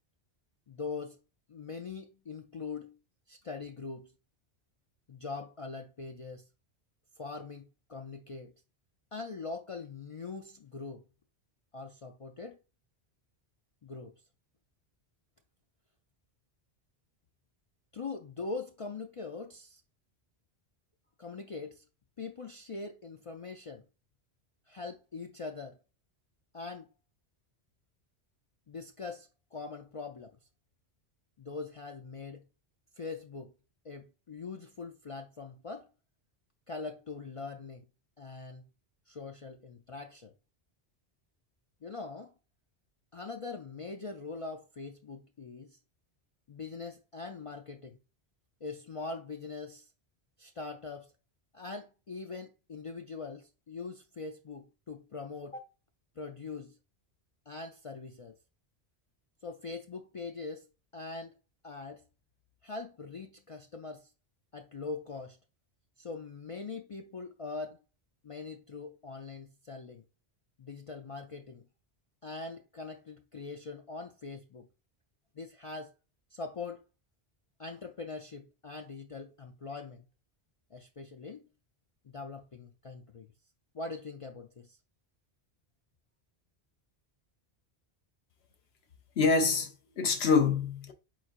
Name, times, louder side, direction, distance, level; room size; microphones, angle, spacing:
voice 1, 0.7-1.2 1.5-3.0 3.3-4.1 5.1-6.5 7.2-8.5 9.1-11.0 11.7-12.6 13.8-14.2 17.9-19.8 21.2-21.8 22.2-23.9 24.7-25.8 26.5-26.9 28.7-30.4 31.4-32.5 33.0-33.5 33.8-35.9 36.7-37.9 38.2-38.6 39.1-40.3 41.8-42.3 43.1-45.8 46.5-48.0 48.6-49.9 50.4-51.1 51.5-55.7 56.2-56.8 57.5-58.4 59.4-60.7 60.9-61.4 61.6-62.0 62.6-64.1 64.5-65.4 66.0-67.8 68.2-70.0 70.6-71.7 72.2-74.7 75.3-75.9 76.3-76.8 77.6-80.1 80.7-81.5 82.0-83.3 83.7-84.8, left 4 dB, 50° left, 0.4 m, -42 dB
voice 2, 89.2-90.9, left 4 dB, 70° left, 1.1 m, -26 dB
4.3 x 4.2 x 2.4 m
omnidirectional pair, 1.1 m